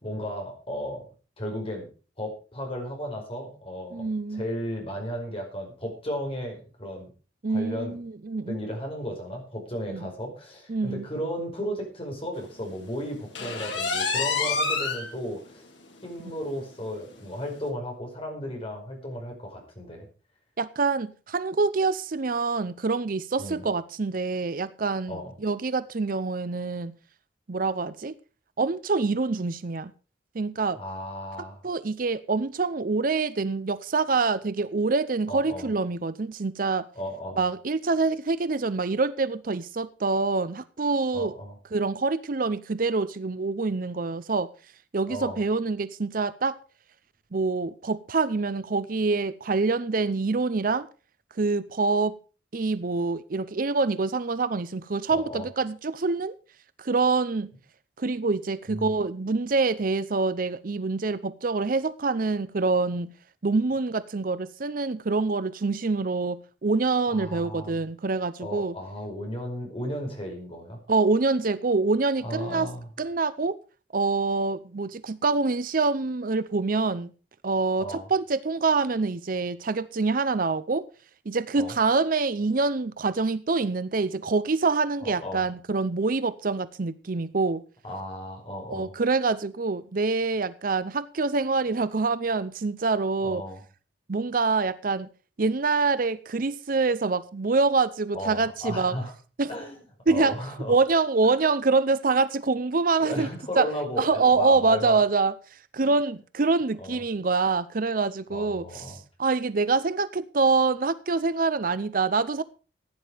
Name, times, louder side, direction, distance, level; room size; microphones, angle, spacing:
voice 1, 0.0-1.1 1.4-1.9 2.2-7.1 7.5-8.0 8.5-15.6 16.0-20.1 23.4-23.6 25.1-25.3 30.8-31.6 35.3-35.7 37.0-37.4 41.1-41.6 45.1-45.4 55.1-55.5 58.7-58.9 67.1-67.8 68.4-70.8 72.2-72.9 77.8-78.1 81.6-81.7 85.0-85.4 87.8-88.9 93.2-93.6 98.1-99.1 99.5-100.7 101.2-101.3 103.0-105.0 105.8-105.9 106.8-107.0 108.3-109.0, equal, 30° left, 5.2 m, -35 dB
voice 2, 3.9-4.4 7.4-8.6 9.9-10.1 10.7-11.0 20.6-26.9 27.5-28.1 28.6-29.9 30.3-30.8 31.6-36.9 37.4-41.3 41.7-44.5 44.9-46.6 47.3-50.9 51.4-52.1 52.5-56.3 56.8-57.5 58.0-63.1 63.4-68.8 70.9-72.7 73.0-73.6 73.9-77.1 77.4-80.8 81.3-87.6 88.7-93.4 94.1-95.1 95.4-99.0 99.4-99.5 100.1-100.3 100.7-103.3 103.6-103.7 104.0-112.4, right 4 dB, 50° right, 0.6 m, -25 dB
sound 1, 13.3-15.1 15.5-15.6 16.0-16.1 16.5-16.6 17.6-17.7, left 4 dB, 80° left, 3.0 m, -27 dB
15.5 x 9.5 x 5.0 m
head